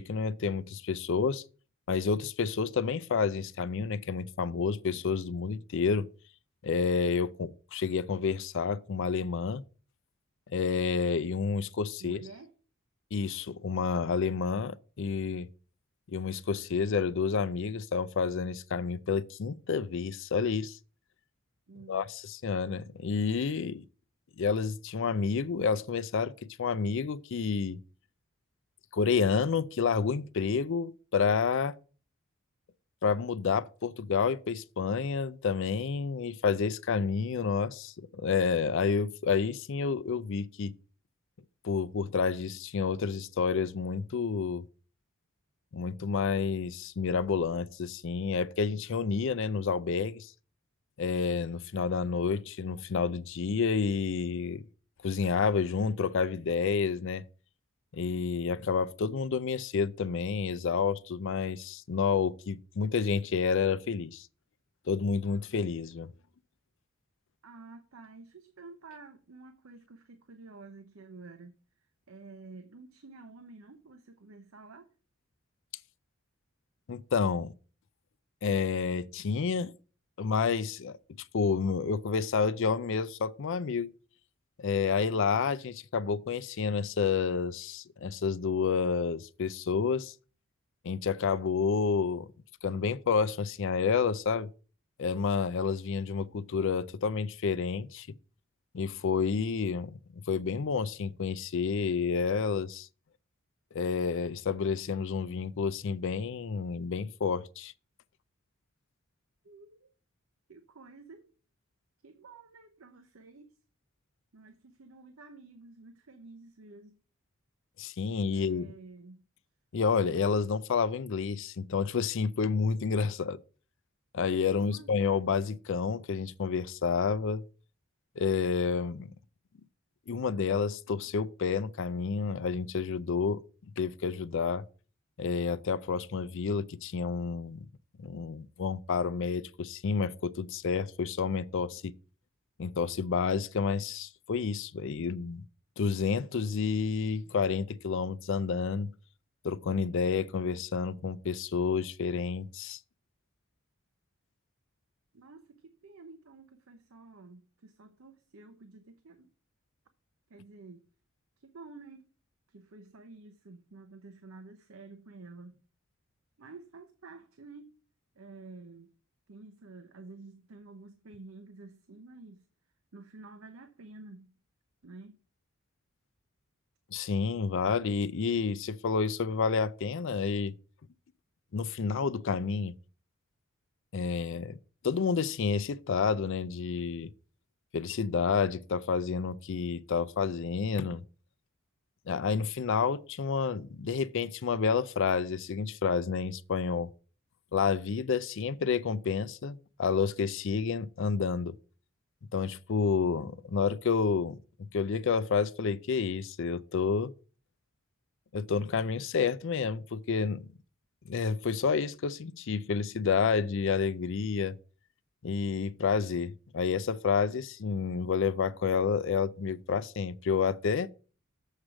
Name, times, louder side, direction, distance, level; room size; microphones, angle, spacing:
voice 1, 0.0-1.4 1.9-6.1 6.6-9.6 10.5-12.2 13.1-15.5 16.1-20.8 21.9-23.9 24.4-26.3 26.6-27.8 28.9-31.7 33.0-40.7 41.6-44.6 45.7-50.3 51.0-54.6 55.0-57.2 57.9-64.3 64.9-66.1 76.9-77.5 78.4-79.7 80.2-81.0 81.3-83.9 84.6-90.1 90.8-92.3 92.6-94.5 95.0-98.1 98.7-102.9 103.7-107.7 117.8-118.7 119.7-123.4 124.1-127.4 128.2-129.1 130.1-133.4 133.8-134.6 135.2-137.6 138.0-141.9 142.6-145.4 145.8-148.9 149.4-152.8 176.9-180.5 181.5-182.7 183.9-184.6 184.8-187.1 187.7-191.0 192.1-196.9 197.5-201.5 202.3-204.4 204.7-207.1 208.3-210.4 211.1-214.6 215.2-220.9, left 5 dB, 65° left, 0.5 m, -29 dB
voice 2, 12.0-12.5 21.7-22.1 67.4-71.6 72.1-74.9 109.4-109.9 110.5-111.3 112.0-113.5 114.3-117.0 118.3-119.3 124.4-124.9 155.1-159.3 160.3-160.8 161.4-162.1 162.5-165.6 166.4-167.7 168.1-168.9 169.3-172.5 172.9-174.4 174.8-175.2, right 3 dB, 75° right, 0.8 m, -50 dB
7.4 x 4.8 x 6.2 m
head